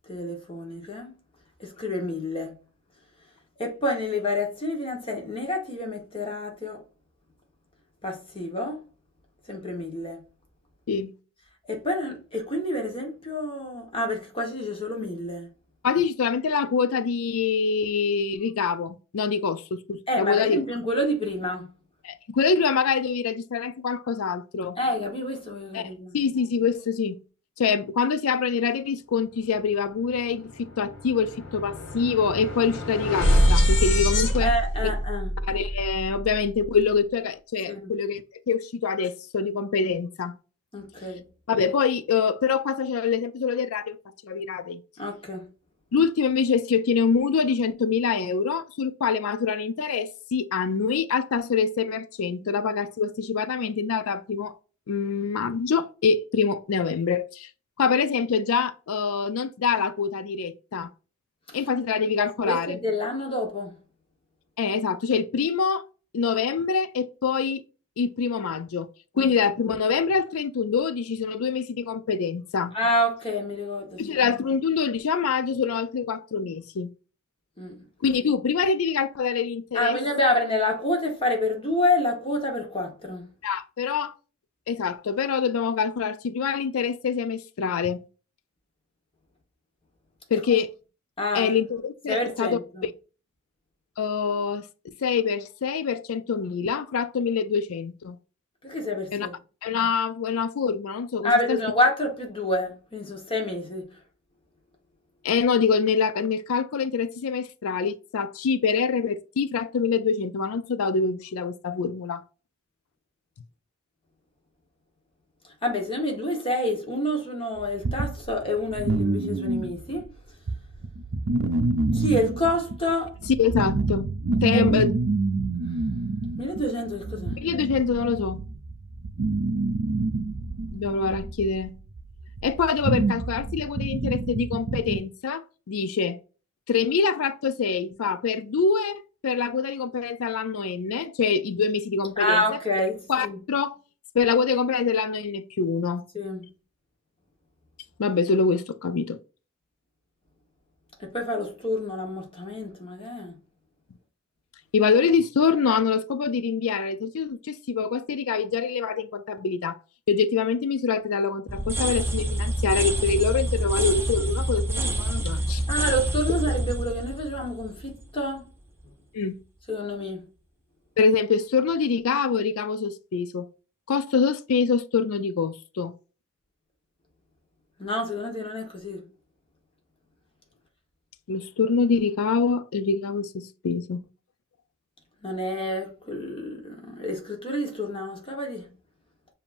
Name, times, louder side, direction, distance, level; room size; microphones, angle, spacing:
voice 1, 0.1-1.1 1.6-2.6 3.6-6.8 8.0-8.8 9.5-10.2 11.7-15.5 20.1-21.8 24.8-26.2 34.4-35.3 37.7-37.9 40.7-41.3 45.0-45.5 62.2-63.8 69.1-69.3 72.7-74.2 77.6-77.8 79.7-83.2 91.2-91.6 92.1-92.9 98.6-99.3 101.2-104.0 115.6-120.0 121.9-123.1 124.5-124.8 126.4-127.4 142.2-143.4 146.1-146.4 151.0-153.4 165.7-168.5 169.7-170.3 177.8-179.0 185.2-188.7, left 1 dB, 25° left, 1.3 m, -28 dB
voice 2, 15.8-20.6 22.0-24.8 25.7-25.8 26.1-27.2 27.6-34.5 34.8-34.9 35.4-40.3 41.5-44.0 44.2-44.8 45.9-54.5 54.9-57.5 57.8-60.9 61.5-62.8 64.6-65.8 66.1-67.6 68.0-68.9 69.2-72.7 74.0-76.9 78.0-80.0 83.4-84.1 84.7-88.0 90.3-90.7 91.3-92.6 94.0-94.7 95.0-98.2 99.1-99.3 99.6-101.6 105.2-112.2 123.4-124.1 124.4-124.9 127.4-128.4 130.7-131.8 132.4-136.2 136.7-142.6 143.1-143.8 144.1-146.0 148.0-149.2 154.7-159.8 160.1-165.6 169.1-169.4 171.0-173.5 173.9-175.9 181.3-184.0, left 5 dB, 90° left, 0.4 m, -25 dB
sound 1, 30.1-30.2 30.5-36.7, equal, 60° left, 0.9 m, -25 dB
sound 2, 117.6-120.1 120.5-135.0, right 3 dB, 65° right, 0.6 m, -27 dB
Mechanicalish Sound, 161.5-168.3, right 1 dB, 10° right, 0.7 m, -27 dB
6.9 x 2.8 x 2.5 m
head